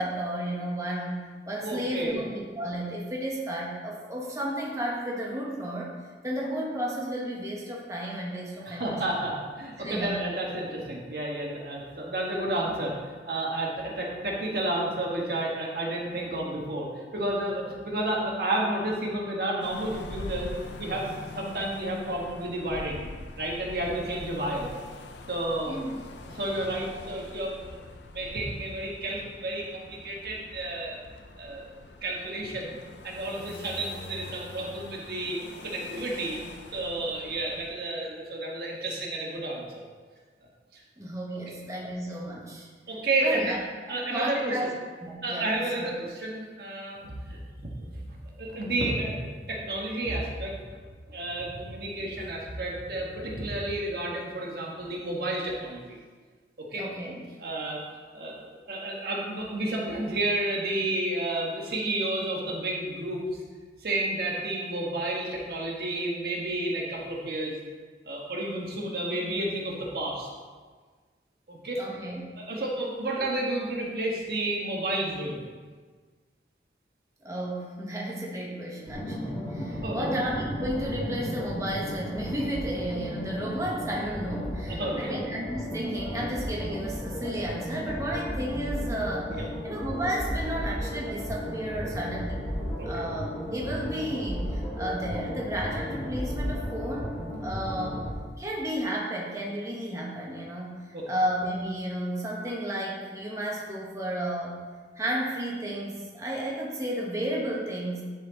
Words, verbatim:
or you know one one slave wood we call it, if it is cut of, of something cut with a root node, then the whole process will be waste of time and waste of energy. Okay, that, that- that's interesting. Yeah, yeah. Uh, so that's a good answer. Uh, a te- te- technical answer which I, I, I didn't think of before, because uh, because I, I have noticed even with our normal computers we have sometimes we have problem with the wiring, right? And we have to change the wire. So Mm. so you're right. So you're making a very cal- very complicated uh, uh, calculation, and all of a sudden there is some problem with the connectivity. So yeah, that is a, so that was an interesting and a good answer. Oh Okay. yes, that is so much. Okay, and then, Yeah, uh, I call another it question. as Uh, I yeah, have another sorry. question. Um, the uh, technology aspect, uh, communication aspect, uh, particularly regarding, for example, the mobile technology. Okay. Okay. Uh, uh, uh, uh, we sometimes hear the uh, C E Os of the big groups saying that the mobile technology, maybe in a couple of years uh, or even sooner, may be a thing of the past. Okay. Okay. Uh, so, uh, what are they going to replace the mobiles with? Oh, that is a great question, actually. What are we going to replace the mobiles with? Maybe with A I, you know, the robots? I don't know. But Okay. yeah, I'm just thinking, I'm just giving you a s- silly answer. But what I think is, uh, Yeah. you know, mobiles will not actually disappear suddenly. Okay. Um, they will be uh, there. The gradual replacement of phone uh, can be happen, can really happen, you know. Okay. Uh, maybe, you know, something like you must go for uh, hand-free things. I, I could say the wearable things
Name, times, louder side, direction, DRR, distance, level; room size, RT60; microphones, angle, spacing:
voice 1, 0.0-5.9 6.2-9.0 9.8-10.2 25.7-26.0 41.0-42.7 43.2-43.6 44.1-44.7 45.0-45.5 45.8-45.9 56.8-57.3 71.8-72.2 77.2-89.3 89.6-92.4 92.8-97.1 97.4-98.0 98.4-104.6 105.0-108.0, right 1 dB, 20° right, -3 dB, 1.2 m, -33 dB
voice 2, 1.6-2.2 8.6-12.9 13.3-20.5 20.8-21.1 21.3-23.1 23.4-24.7 25.3-25.8 26.3-27.6 28.1-31.0 31.4-31.7 32.0-32.8 33.0-36.4 36.7-39.8 40.7-40.8 42.9-43.5 43.9-44.5 45.2-47.4 47.9-50.5 51.1-56.0 56.6-56.9 57.4-57.8 58.1-63.3 63.8-67.5 68.0-70.3 71.5-71.8 72.4-75.4 79.8-80.1 84.7-85.2 89.3-89.4 92.8-92.9 100.9-101.0, right 1 dB, 55° right, -2 dB, 1.4 m, -31 dB
sound 1, 19.6-37.7, left 2 dB, 85° left, 0.6 m, -44 dB
sound 2, 78.9-98.1, equal, 15° left, 1.8 m, -34 dB
10.5 x 4.3 x 3.9 m, 1.5 s
head